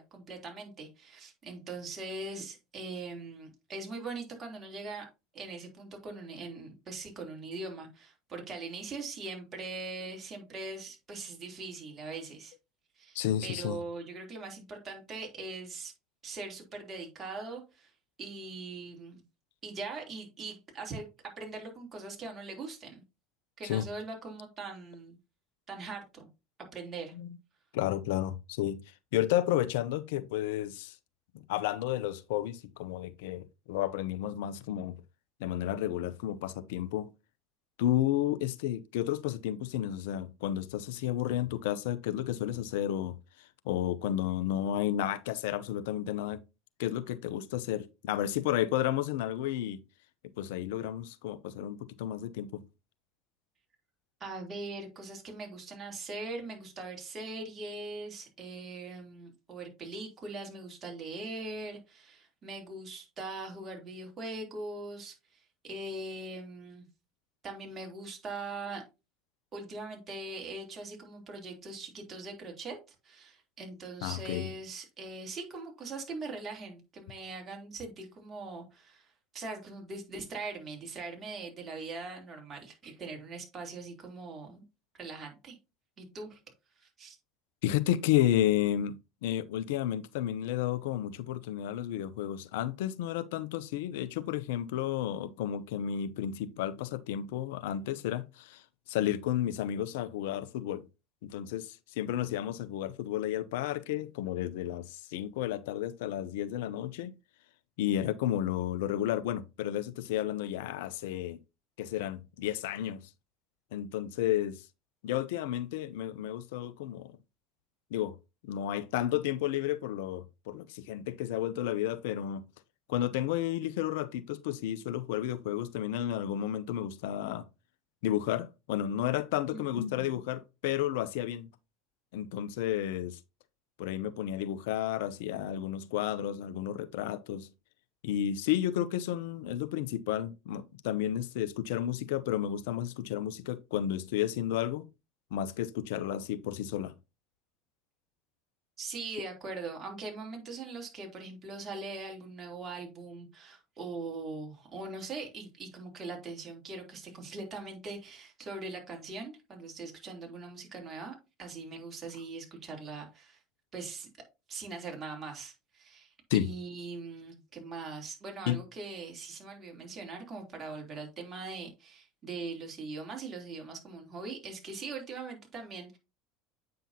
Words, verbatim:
completamente. Entonces, eh, es muy bonito cuando uno llega en ese punto con un, en, pues sí, con un idioma, porque al inicio siempre, siempre es, pues es difícil a veces, Sí, sí, sí. pero yo creo que lo más importante es ser súper dedicado y, y ya, y, y hacer, aprenderlo con cosas que a uno le gusten, que no se Sí, vuelva como tan, tan harto aprender. claro, claro, sí. Y ahorita aprovechando que pues, hablando de los hobbies y como de que lo aprendimos más como de manera regular como pasatiempo, tú, este, ¿qué otros pasatiempos tienes? O sea, cuando estás así aburrida en tu casa, ¿qué es lo que sueles hacer? O, o cuando no hay nada que hacer, absolutamente nada, ¿qué es lo que te gusta hacer? A ver si por ahí cuadramos en algo y, y, pues ahí logramos como pasar un poquito más de tiempo. A ver, cosas que me gustan hacer, me gusta ver series, em, o ver películas, me gusta leer, me gusta jugar videojuegos, em, también me gusta, últimamente he hecho así como proyectos chiquitos de crochet, Ah, ok. entonces eh, sí, como cosas que me relajen, que me hagan sentir como, o sea, como dis- distraerme, distraerme de, de la vida normal y tener un espacio así como relajante. ¿Y tú? Fíjate que eh, últimamente también le he dado como mucha oportunidad a los videojuegos. Antes no era tanto así. De hecho, por ejemplo, como que mi principal pasatiempo antes era salir con mis amigos a jugar fútbol. Entonces, siempre nos íbamos a jugar fútbol ahí al parque, como desde las cinco de la tarde hasta las diez de la noche. Y era como lo, lo regular. Bueno, pero de eso te estoy hablando ya hace, ¿qué serán? Diez años. Entonces, ya últimamente me, me ha gustado como digo, no hay tanto tiempo libre por lo, por lo exigente que se ha vuelto la vida, pero cuando tengo ahí ligeros ratitos, pues sí, suelo jugar videojuegos. También en algún momento me gustaba dibujar. Bueno, no era tanto que me gustara Mm. dibujar, pero lo hacía bien. Entonces, por ahí me ponía a dibujar, hacía algunos cuadros, algunos retratos. Y sí, yo creo que son, es lo principal. Mo- También este, escuchar música, pero me gusta más escuchar música cuando estoy haciendo algo, más que escucharla así por sí sola. Sí, de acuerdo. Aunque hay momentos en los que, por ejemplo, sale algún nuevo álbum o, o no sé, y, y como que la atención quiero que esté completamente sobre la canción cuando estoy escuchando alguna música nueva. Así me gusta así escucharla, pues, sin hacer nada más. Sí. Y mm, qué más. Bueno, algo Y que sí se me olvidó mencionar, como para volver al tema de, de los idiomas y los idiomas como un hobby, es que sí, últimamente también.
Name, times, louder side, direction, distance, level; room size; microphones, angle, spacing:
voice 1, 0.0-5.1 5.3-12.5 13.0-15.9 16.2-17.9 18.2-19.2 19.6-23.0 23.6-25.2 25.7-26.3 26.7-27.1 54.2-66.9 67.4-68.8 69.5-84.6 85.0-85.6 86.0-86.4 86.8-87.2 129.5-129.9 148.8-163.4 163.7-164.1 164.5-176.0, right 3 dB, 30° right, 3.0 m, -41 dB
voice 2, 13.1-13.8 23.6-23.9 27.1-27.4 27.7-28.8 29.1-30.9 31.5-35.0 35.4-37.1 37.8-43.2 43.7-46.4 46.8-49.8 50.4-52.6 74.0-74.5 87.6-98.6 98.9-100.9 101.2-107.1 107.8-111.4 111.8-113.0 113.7-114.6 115.0-117.1 117.9-118.1 118.4-122.4 122.9-127.4 128.0-131.5 132.1-133.2 133.8-137.5 138.0-144.8 145.3-146.9 166.3-166.5 168.5-168.6, left 12 dB, 65° left, 0.5 m, -32 dB
8.5 x 5.6 x 2.8 m
figure-of-eight pair, 75°, 0 cm